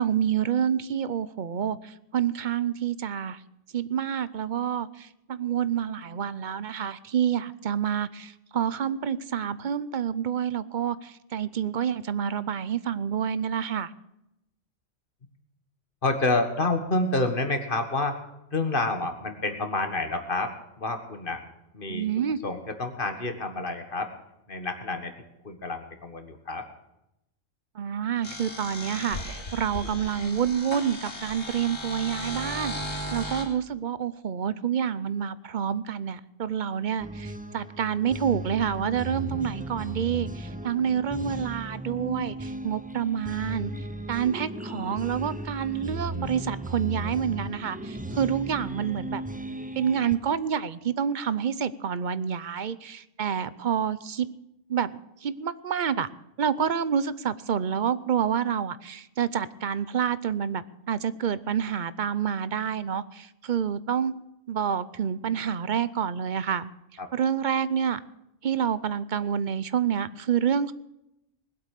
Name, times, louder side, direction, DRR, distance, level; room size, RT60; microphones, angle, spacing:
voice 1, 0.0-1.8 2.1-3.4 3.7-13.9 21.9-22.4 27.8-43.7 44.1-49.2 49.8-54.3 54.7-54.9 55.2-56.1 56.4-64.1 64.5-66.7 67.1-68.0 68.4-70.7, right 8 dB, 50° right, 16 dB, 0.7 m, -28 dB
voice 2, 16.0-18.2 18.5-21.4 21.7-22.0 22.4-24.1 24.5-25.1 25.4-26.7 67.0-67.1, left 2 dB, 45° left, 7 dB, 1.8 m, -28 dB
sound 1, 28.2-33.4, left 1 dB, 80° left, 3.5 m, -36 dB
sound 2, 37.0-50.2, right 1 dB, 10° right, 0.7 m, -36 dB
19.5 x 8.4 x 6.6 m, 0.86 s
omnidirectional pair, 1.3 m